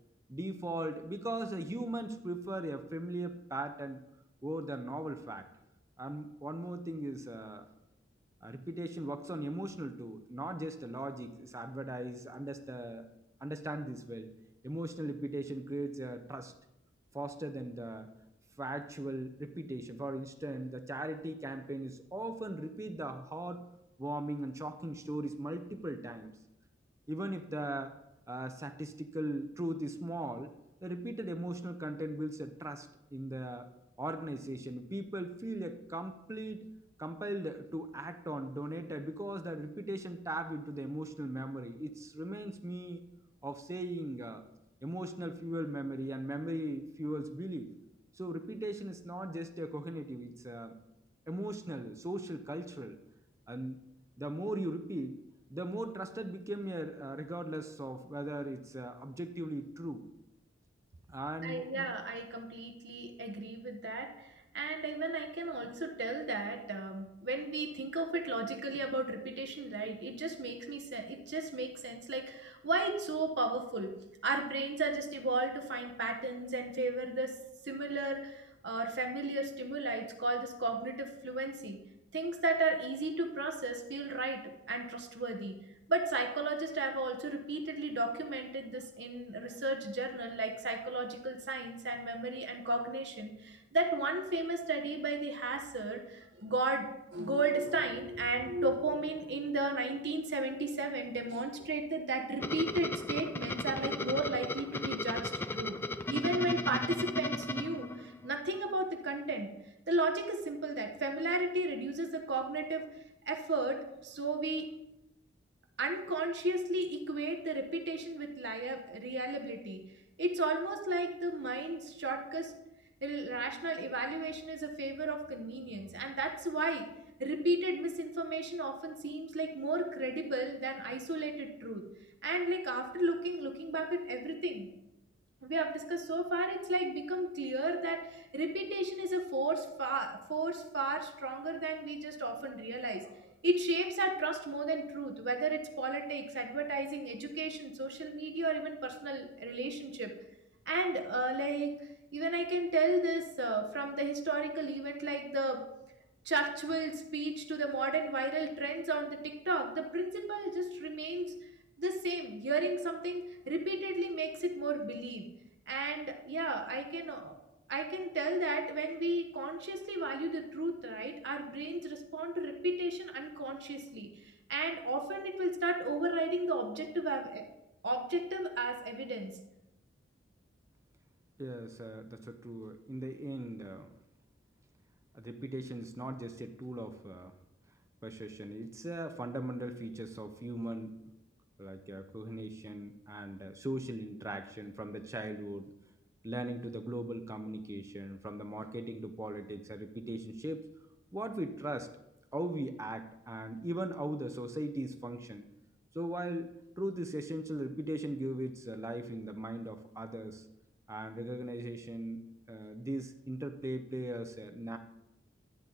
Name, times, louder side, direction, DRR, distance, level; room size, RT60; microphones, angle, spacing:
voice 1, 0.3-4.0 4.4-5.5 6.0-7.7 8.4-13.1 13.4-14.3 14.6-16.5 17.1-18.1 18.6-23.7 24.0-26.3 27.1-28.0 28.3-30.5 30.8-33.7 34.0-36.7 37.0-43.0 43.4-44.4 44.8-47.7 48.1-50.8 51.3-53.0 53.5-53.8 54.2-55.2 55.5-60.1 61.1-61.9 181.4-183.9 185.1-187.3 188.0-191.0 191.6-195.7 196.2-200.6 201.1-201.9 202.3-205.5 205.9-210.5 210.9-214.8, right 1 dB, 15° right, 9 dB, 0.7 m, -39 dB
voice 2, 61.4-73.9 74.2-77.3 77.7-81.8 82.1-84.4 84.7-85.6 85.9-96.8 97.1-105.8 106.1-109.5 109.9-112.8 113.3-114.7 115.8-119.8 120.2-122.5 123.0-126.8 127.2-131.8 132.2-134.7 135.4-143.1 143.4-150.1 150.7-151.7 152.1-155.6 156.2-161.3 161.8-165.2 165.7-167.3 167.7-174.1 174.5-177.4 177.8-179.3, right 2 dB, 60° right, 4 dB, 1.2 m, -34 dB
sound 1, 102.4-108.4, left 2 dB, 10° left, 0.3 m, -36 dB
12.5 x 8.6 x 4.0 m, 0.89 s
head